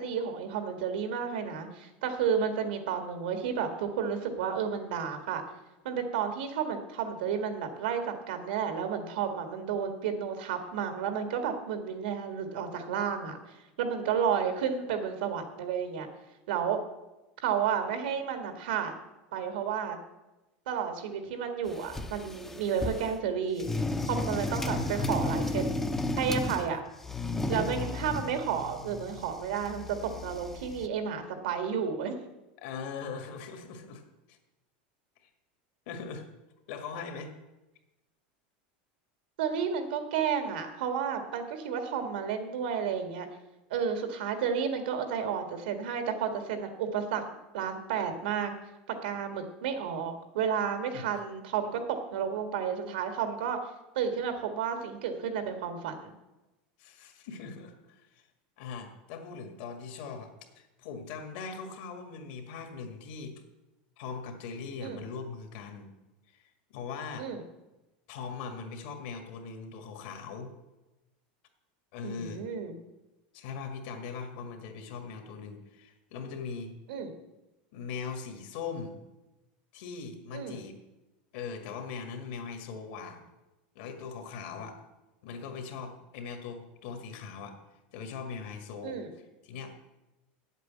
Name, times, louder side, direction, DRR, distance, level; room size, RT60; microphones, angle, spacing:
voice 1, 0.0-5.4 5.8-13.4 13.8-16.1 16.5-16.8 17.4-18.9 19.3-20.0 20.7-23.7 24.1-25.9 26.2-26.8 27.5-32.2 39.4-43.3 43.7-47.2 47.5-48.5 49.0-53.6 54.0-56.1 64.8-65.0 67.2-67.4 72.0-72.8 76.9-77.1 80.3-80.6 88.8-89.1, right 7 dB, 85° right, 7 dB, 1.8 m, -31 dB
sound 1, 21.7-23.2 23.6-26.7 27.0-30.9, left 2 dB, 5° left, 0.6 m, -33 dB
voice 2, 32.6-34.4 35.9-36.3 36.7-37.3 50.9-51.1 56.8-58.2 58.6-63.4 64.0-65.9 66.3-67.3 68.1-70.5 71.9-72.4 73.3-76.8 77.7-79.0 79.7-80.7 81.3-83.2 83.8-84.8 85.2-87.6 87.9-89.7, left 5 dB, 65° left, 6 dB, 2.0 m, -40 dB
9.0 x 8.1 x 7.5 m, 1.0 s
supercardioid pair, 155°, 5 cm